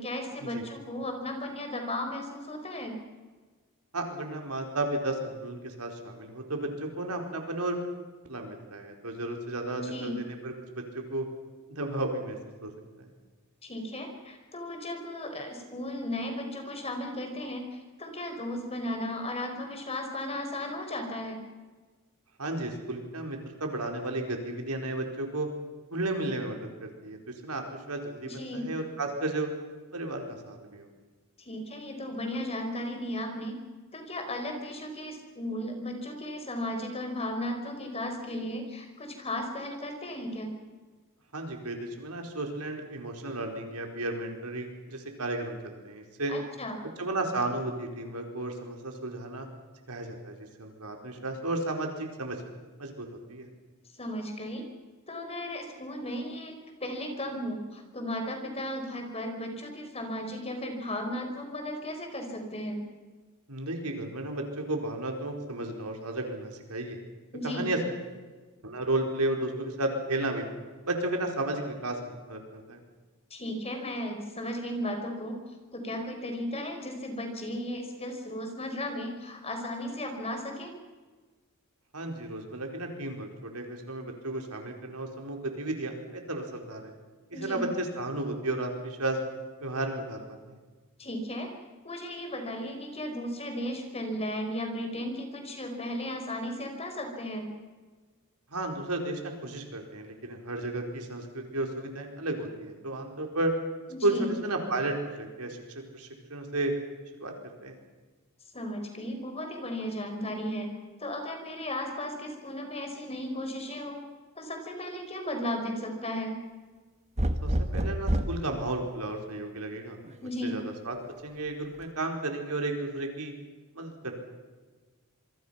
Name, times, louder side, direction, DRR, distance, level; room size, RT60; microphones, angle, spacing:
voice 1, 0.0-2.9 9.7-10.2 13.6-21.4 28.2-28.7 31.4-33.6 33.9-40.5 46.3-46.8 54.0-54.7 55.1-62.8 67.3-67.7 73.3-75.4 75.7-80.7 87.3-87.7 91.0-91.5 91.8-97.5 103.9-104.3 108.5-110.7 111.0-114.0 114.4-116.4 120.2-120.6, left 1 dB, 30° left, 4 dB, 5.0 m, -35 dB
voice 2, 3.9-7.8 8.3-11.3 11.7-12.7 13.0-13.1 22.4-25.5 25.9-29.5 29.9-30.9 41.3-46.3 47.0-49.5 49.9-52.4 52.8-53.5 63.5-67.0 67.4-68.0 68.6-70.4 70.8-72.8 81.9-86.9 87.3-89.2 89.6-90.2 90.5-90.6 98.5-103.5 104.0-105.6 105.9-106.7 107.2-107.3 107.6-107.8 117.4-120.0 120.4-123.3 123.7-124.1, right 2 dB, 90° right, 3 dB, 4.7 m, -33 dB
sound 1, 117.2-118.4 120.1-120.6, equal, 30° right, 1.5 m, -28 dB
27.0 x 24.0 x 5.9 m, 1.4 s
head